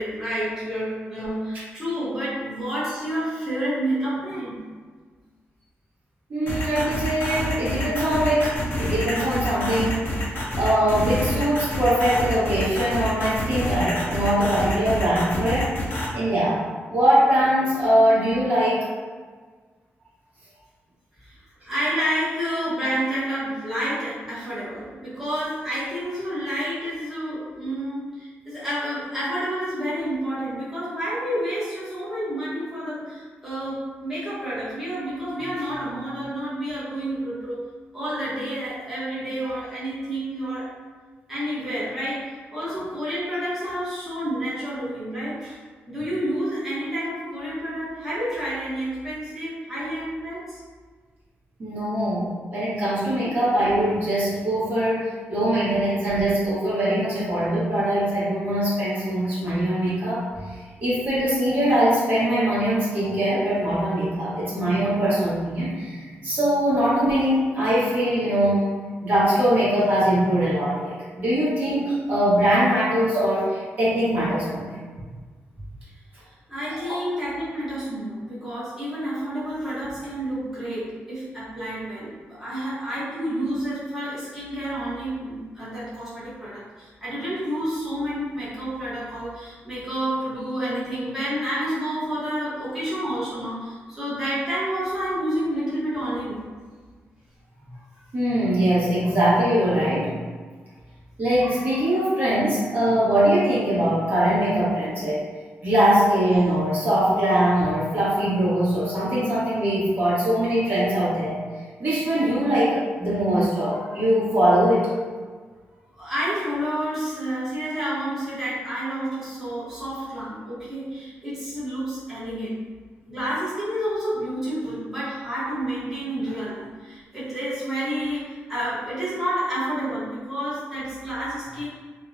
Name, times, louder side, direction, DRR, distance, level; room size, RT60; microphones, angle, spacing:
voice 1, 0.0-4.7 21.2-37.6 37.9-40.7 41.3-45.6 45.9-50.6 53.2-53.4 75.8-75.9 76.2-96.5 97.7-97.8 115.9-122.6 123.1-131.7, equal, 5° right, -11 dB, 0.7 m, -29 dB
voice 2, 6.3-10.3 10.6-15.8 16.1-18.9 51.6-68.7 69.0-74.7 98.1-100.1 101.2-105.2 105.6-111.4 111.8-114.9, right 1 dB, 45° right, -9 dB, 0.9 m, -22 dB
sound 1, 6.5-16.1, equal, 45° left, 0.6 m, -27 dB
2.5 x 2.0 x 2.4 m, 1.5 s
wide cardioid pair, 160°, 4 cm